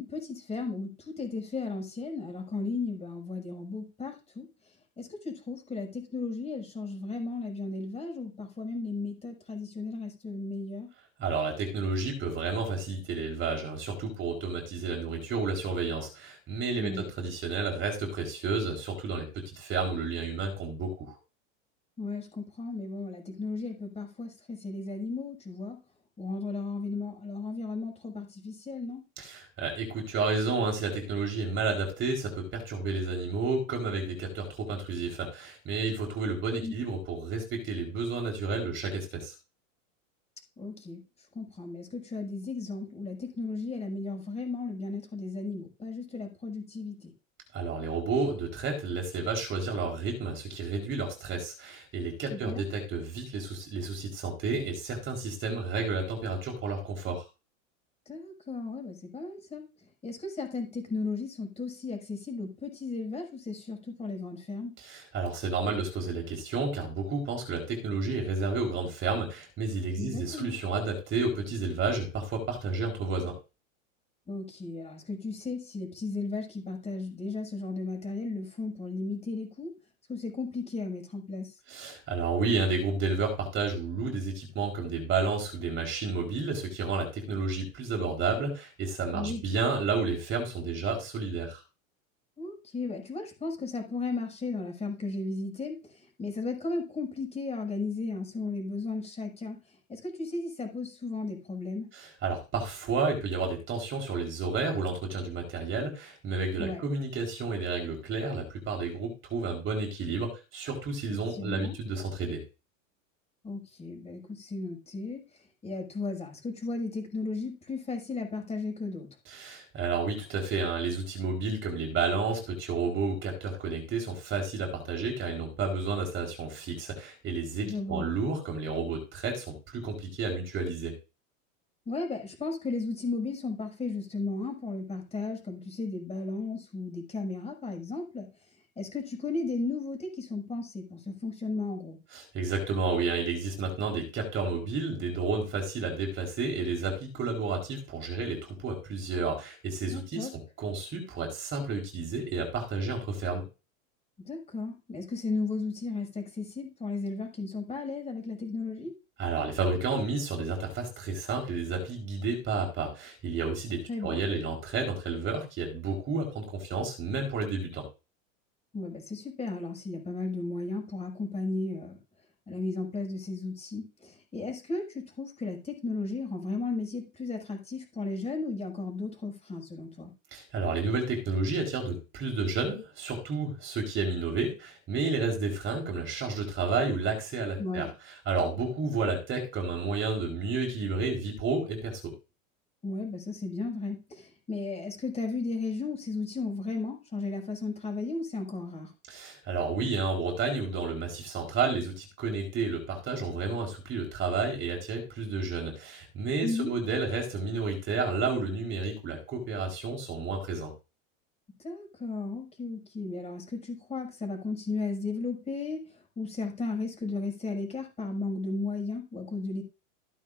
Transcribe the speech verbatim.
Une petite ferme où tout était fait à l'ancienne, alors qu'en ligne, ben, on voit des robots partout. Est-ce que tu trouves que la technologie, elle change vraiment la vie en élevage ou parfois même les méthodes traditionnelles restent meilleures? Alors la technologie peut vraiment faciliter l'élevage, hein, surtout pour automatiser la nourriture ou la surveillance. Mais les méthodes Oui, traditionnelles restent précieuses, surtout dans les petites fermes où le lien humain compte beaucoup. ouais, je comprends, mais bon, la technologie, elle peut parfois stresser les animaux, tu vois, ou rendre leur environnement, leur environnement trop artificiel, non? Euh, écoute, tu as raison, hein, si la technologie est mal adaptée, ça peut perturber les animaux, comme avec des capteurs trop intrusifs, hein. Mais il faut trouver le bon Mm. équilibre pour respecter les besoins naturels de chaque espèce. Ok, je comprends, mais est-ce que tu as des exemples où la technologie, elle améliore vraiment le bien-être des animaux, pas juste la productivité? Alors les robots de traite laissent les vaches choisir leur rythme, ce qui réduit leur stress. Et les capteurs Super. détectent vite les soucis, les soucis de santé et certains systèmes règlent la température pour leur confort. D'accord, ouais, bah, c'est pas mal ça. Et est-ce que certaines technologies sont aussi accessibles aux petits élevages ou c'est surtout pour les grandes fermes? Alors c'est normal de se poser la question car beaucoup pensent que la technologie est réservée aux grandes fermes, mais il existe des D'accord. solutions adaptées aux petits élevages, parfois partagés entre voisins. Ok, alors est-ce que tu sais si les petits élevages qui partagent déjà ce genre de matériel le font pour limiter les coûts? Est-ce que c'est compliqué à mettre en place? Alors oui, hein, des groupes d'éleveurs partagent ou louent des équipements comme des balances ou des machines mobiles, ce qui rend la technologie plus abordable et ça marche Ok. bien là où les fermes sont déjà solidaires. Ok, bah, tu vois, je pense que ça pourrait marcher dans la ferme que j'ai visitée, mais ça doit être quand même compliqué à organiser hein, selon les besoins de chacun. Est-ce que tu sais si ça pose souvent des problèmes? Alors parfois, il peut y avoir des tensions sur les horaires ou l'entretien du matériel, mais avec de la Ouais, communication et des règles claires, la plupart des groupes trouvent un bon équilibre, surtout s'ils ont effectivement. l'habitude de s'entraider. OK, bah, écoute, c'est noté et à tout hasard, est-ce que tu vois des technologies plus faciles à partager que d'autres? Alors oui, tout à fait, hein, les outils mobiles comme les balances, petits robots ou capteurs connectés sont faciles à partager car ils n'ont pas besoin d'installation fixe. Et les Je équipements vois. lourds comme les robots de traite sont plus compliqués à mutualiser. Ouais, bah, je pense que les outils mobiles sont parfaits justement hein, pour le partage, comme tu sais, des balances ou des caméras par exemple. Est-ce que tu connais des nouveautés qui sont pensées pour ce fonctionnement en groupe? Exactement, oui, hein, il existe maintenant des capteurs mobiles, des drones faciles à déplacer et des applis collaboratives pour gérer les troupeaux à plusieurs. Et ces Ah, outils top, sont conçus pour être simples à utiliser et à partager entre fermes. d'accord. Mais est-ce que ces nouveaux outils restent accessibles pour les éleveurs qui ne sont pas à l'aise avec la technologie? Alors, les fabricants misent sur des interfaces très simples et des applis guidées pas à pas. Il y a aussi des Très bien. tutoriels et l'entraide entre éleveurs qui aident beaucoup à prendre confiance, même pour les débutants. Ouais, bah, c'est super alors s'il y a pas mal de moyens pour accompagner, heu, à la mise en place de ces outils. Et est-ce que tu trouves que la technologie rend vraiment le métier plus attractif pour les jeunes ou il y a encore d'autres freins selon toi? Alors, les nouvelles technologies attirent de plus de jeunes, surtout ceux qui aiment innover, mais il reste des freins comme la charge de travail ou l'accès à la Ouais, terre. Alors, beaucoup voient la tech comme un moyen de mieux équilibrer vie pro et perso. ouais, bah, ça c'est bien vrai. Mais est-ce que tu as vu des régions où ces outils ont vraiment changé la façon de travailler ou c'est encore rare? Alors oui, hein, en Bretagne ou dans le Massif central, les outils connectés et le partage ont vraiment assoupli le travail et attiré plus de jeunes. Mais ce Mmh. modèle reste minoritaire là où le numérique ou la coopération sont moins présents. D'accord, OK, OK. Mais alors est-ce que tu crois que ça va continuer à se développer ou certains risquent de rester à l'écart par manque de moyens ou à cause de l'écologie?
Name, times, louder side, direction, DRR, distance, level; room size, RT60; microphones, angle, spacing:
voice 1, 0.0-4.4 5.0-10.9 16.8-17.1 22.0-25.8 26.2-29.0 36.6-36.7 40.6-41.0 41.3-47.1 52.3-52.6 58.1-59.7 60.0-64.7 70.0-70.6 74.3-79.7 80.1-81.5 89.1-89.4 92.4-99.6 99.9-101.9 106.6-106.8 111.1-111.7 113.4-115.2 115.6-119.1 127.6-128.2 131.9-138.3 138.8-142.0 149.9-150.3 154.2-158.9 163.9-164.2 168.7-172.0 172.5-180.1 187.6-187.9 192.8-198.9 206.4-206.7 211.6-215.8 216.2-219.6, left 3 dB, 15° left, 4 dB, 6.0 m, -35 dB
voice 2, 11.2-21.2 29.2-39.3 47.5-57.2 64.8-73.4 81.7-91.6 101.9-112.4 119.3-130.9 142.1-153.4 159.2-167.8 180.3-187.9 188.3-192.1 199.1-210.7, right 4 dB, 30° right, 1 dB, 4.2 m, -31 dB
15.5 x 11.0 x 2.6 m, 0.29 s
supercardioid pair, 135°, 40 cm